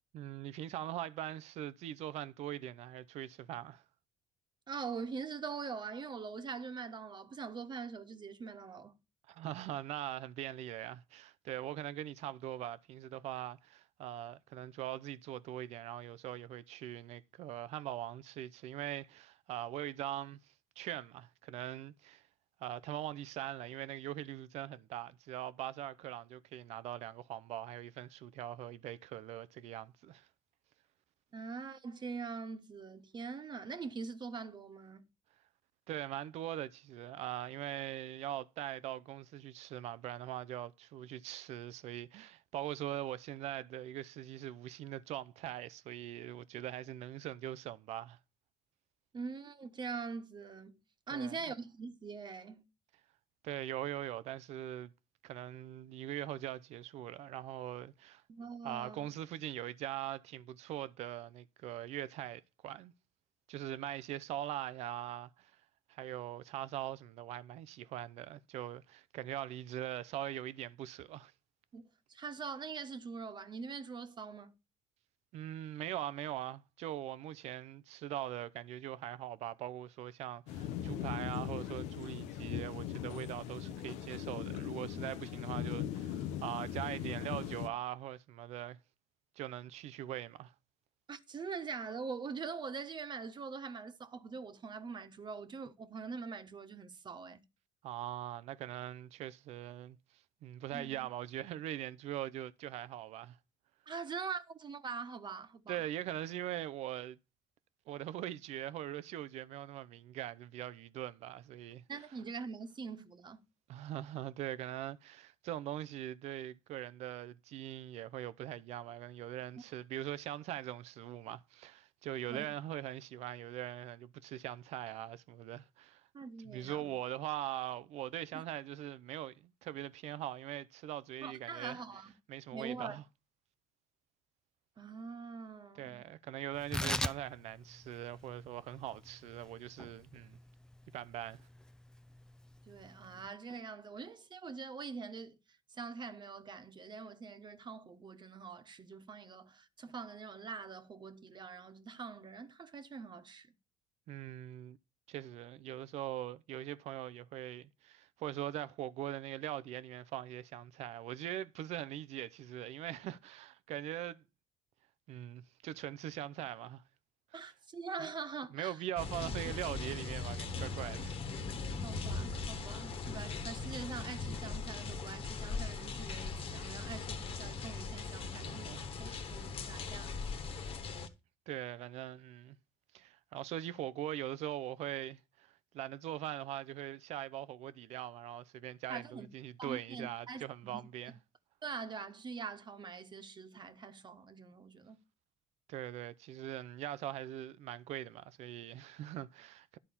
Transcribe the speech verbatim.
嗯，你平常的话一般是自己做饭多一点呢，还是出去吃饭啊？哦，我平时都有啊，因为我楼下就是麦当劳，不想做饭的时候就直接去麦当劳。哈哈，那很便利了呀。对，我可能跟你差不多吧。平时的话，呃，可能主要自己做多一点，然后有时候也会去那个汉堡王吃一吃，因为啊、呃我有一张券嘛，可能啊、呃他们忘记删了，因为那个优惠力度真的很大，只要八十二克朗就可以拿到两个皇堡，还有一份薯条和一杯可乐，这个样子。啊，这样子，天呐，那你平时做饭多吗？对，蛮多的其实啊、因为要带到公司去吃嘛，不然的话就要出去吃，所以包括说我现在的一个实习是无薪的状态，所以我觉得还是能省就省吧。嗯，这样子啊，你现在有对，实习哎？对，有有有，但是可能一个月后就要结束了，然后啊、公哦，司附近有一家挺不错的那个粤菜馆，就是卖一些烧腊呀。还有叉烧什么的，我还蛮喜欢的，就感觉要离职了，稍微有一点不舍。叉烧那应该是猪肉吧？你那边猪肉骚吗？嗯，没有啊，没有啊，就我目前吃到的感觉就还好吧，包括说像猪排啊，或者说猪里脊，我觉得味道都是可以接受的。如果实在不行的话就，啊、加一点料酒啊或者什么的，就能去去味嘛。啊，真的假的？我我觉得我在这边买的猪肉都还蛮骚。哦，不对，我从来不买猪肉，我就我朋友他们买猪肉就很骚哎。啊，那可能确实，嗯，不太一样吧。我觉得瑞典猪肉就就还好吧。啊，真的吗？真的吧？好吧，好吧。对，也可能是因为我我的味觉或者说嗅觉没有那么敏感，就比较愚钝吧，所以 那那你这个还蛮幸福的。对，可能这种东西对个人的基因也会有不太一样吧。可能有的人吃，比如说香菜这种食物嘛，就有的嗯，人会很喜欢，有的人可能就不吃香菜啊什么的。那就比如说这样。我的话，我对香菜就是没有特别的偏好，因为吃到嘴哦，里感觉 那还好啊，没什么没味儿味道。啊。对，可能有的人就觉得香菜很难吃，或者说很好吃，我就是嗯一般般。对啊，这个样子，我觉得其实我觉得我以前对香菜没有感觉，但是我现在就是烫火锅真的很好吃，就放一个就放个那种辣的火锅底料，然后就烫着，然后烫出来确实很好吃。嗯，确实，有的时候有一些朋友也会，或者说在火锅的那个料碟里面放一些香菜，我觉得不是很理解，其实因为感觉嗯就纯吃香菜嘛，是呀，没有必要放到那个料碟里面吧，感觉怪怪的。好吧，好吧，是吧？是吧？世界上爱吃香菜和不爱吃香菜的人比比皆是，然后爱吃香菜种一片香菜，那么痛苦大家。对，反正嗯。然后说起火锅，有的时候我会懒得做饭的话，就会下一包火锅底料嘛，然后随便加啊，点东西进去就很方便，炖一下，就很方便。对啊，对啊，就去亚超买一些食材，太爽了，真的，我觉得。对对，其实嗯亚超还是蛮贵的嘛，所以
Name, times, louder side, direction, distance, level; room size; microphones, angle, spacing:
voice 1, 0.1-3.8 9.3-20.4 20.8-22.2 22.6-30.3 35.9-48.2 51.1-51.4 53.4-54.9 55.2-58.2 58.6-62.9 63.5-65.5 65.9-71.3 75.3-88.8 89.4-90.5 97.8-100.0 100.4-103.4 105.7-107.2 107.9-111.8 113.7-126.1 126.4-131.8 132.3-133.0 135.8-140.4 140.9-141.5 154.1-154.8 155.1-164.2 165.1-166.8 168.5-171.2 178.5-179.3 181.5-182.6 182.9-191.1 195.7-199.8, right 13 dB, 75° right, 0.6 m, -42 dB
voice 2, 4.7-9.0 31.3-35.1 49.1-50.8 51.1-52.7 58.3-59.1 71.7-71.8 72.1-74.5 91.1-97.4 100.7-101.1 103.9-105.8 111.9-113.4 122.3-122.5 126.1-126.9 128.3-128.4 131.2-132.1 132.5-133.0 134.8-136.0 142.7-153.5 167.3-168.8 169.2-169.3 171.8-180.1 188.9-189.3 189.6-190.8 191.6-195.0, right 5 dB, 40° right, 1.3 m, -44 dB
sound 1, 80.5-87.7, left 10 dB, 85° left, 0.8 m, -39 dB
Tearing, 136.5-143.3, left 1 dB, 5° left, 0.6 m, -42 dB
sound 2, 169.0-181.1, left 4 dB, 55° left, 1.5 m, -40 dB
11.0 x 4.2 x 7.0 m
supercardioid pair, 70°, 11 cm